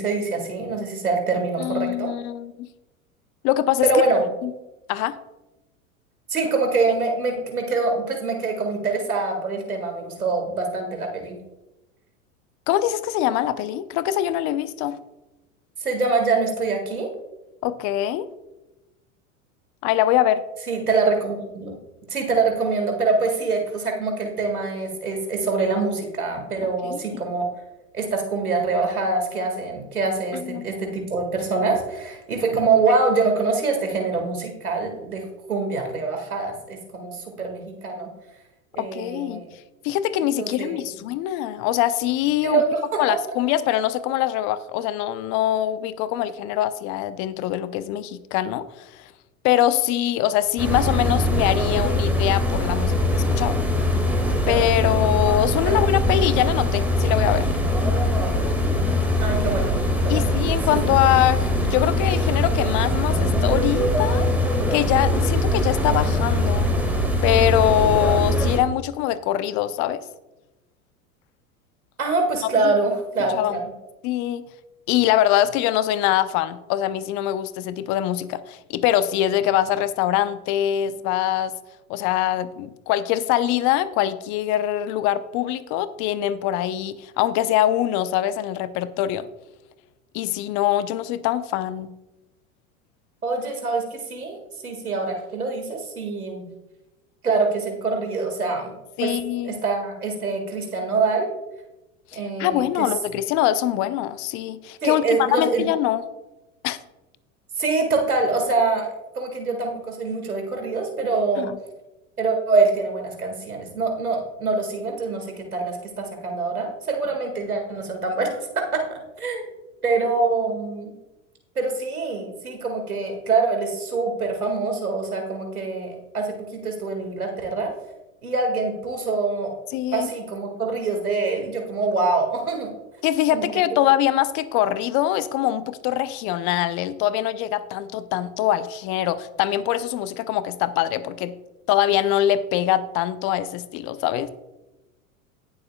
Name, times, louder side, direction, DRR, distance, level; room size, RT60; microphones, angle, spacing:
voice 1, 0.0-2.1 3.8-4.2 6.3-11.4 15.8-17.1 20.7-21.8 22.1-27.5 27.9-38.1 38.7-39.5 40.4-40.8 42.4-43.2 55.6-55.8 59.2-59.7 60.0-60.4 60.7-60.9 72.0-73.6 93.2-96.4 97.2-98.7 99.0-99.1 99.4-101.3 102.1-102.9 104.8-105.6 107.6-108.9 109.2-111.5 112.2-119.5 119.8-120.9 121.6-127.7 128.2-129.5 129.9-132.7 133.3-133.5, right 3 dB, 90° right, 4 dB, 2.0 m, -24 dB
voice 2, 1.6-2.7 3.4-3.9 4.4-4.5 4.9-5.2 12.7-15.0 17.6-18.3 19.8-20.4 21.7-21.8 26.9-27.2 30.3-30.7 38.8-39.4 39.8-42.6 43.0-49.1 49.4-53.6 54.5-57.5 60.1-64.3 64.7-66.7 67.2-70.0 72.6-72.7 73.3-73.6 74.0-74.4 74.9-81.5 81.9-89.3 90.1-91.9 99.0-99.6 102.1-106.0 106.6-106.8 111.4-111.6 129.7-130.1 133.0-141.4 141.7-144.3, left 12 dB, 45° left, 14 dB, 0.7 m, -23 dB
sound 1, 50.6-68.6, left 1 dB, 5° right, 1.9 m, -22 dB
19.0 x 7.1 x 2.3 m, 1.0 s
hypercardioid pair, 90°, 42 cm